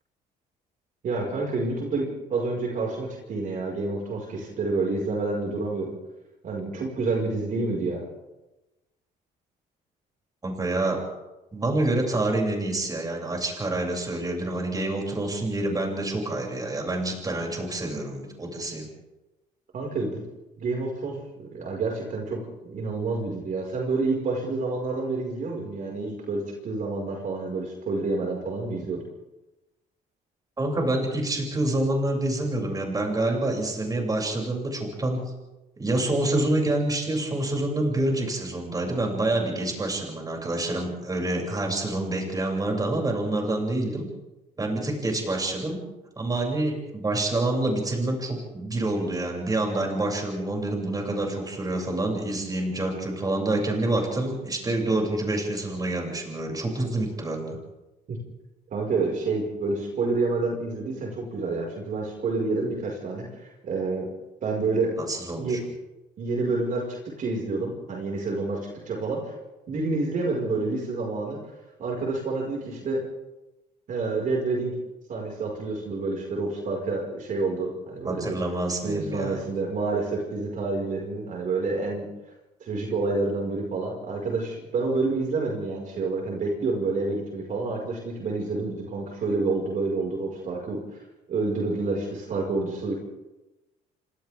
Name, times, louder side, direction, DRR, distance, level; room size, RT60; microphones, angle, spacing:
voice 1, 1.0-6.0 6.4-8.0 19.7-20.2 20.6-29.1 58.1-58.2 58.7-64.1 64.4-64.9 65.4-65.6 66.2-66.9 67.2-68.6 68.9-69.3 69.7-71.4 71.8-73.0 73.9-74.8 75.1-78.4 78.8-82.1 82.6-90.8 91.3-92.9, right 3 dB, 50° right, -1 dB, 5.2 m, -28 dB
voice 2, 10.4-11.0 11.5-18.8 30.6-35.2 35.8-44.0 44.6-45.8 46.2-57.6 65.1-65.6 78.0-79.5, right 2 dB, 20° right, 0 dB, 6.9 m, -27 dB
28.5 x 25.5 x 3.6 m, 1.0 s
cardioid pair, 110°, 17 cm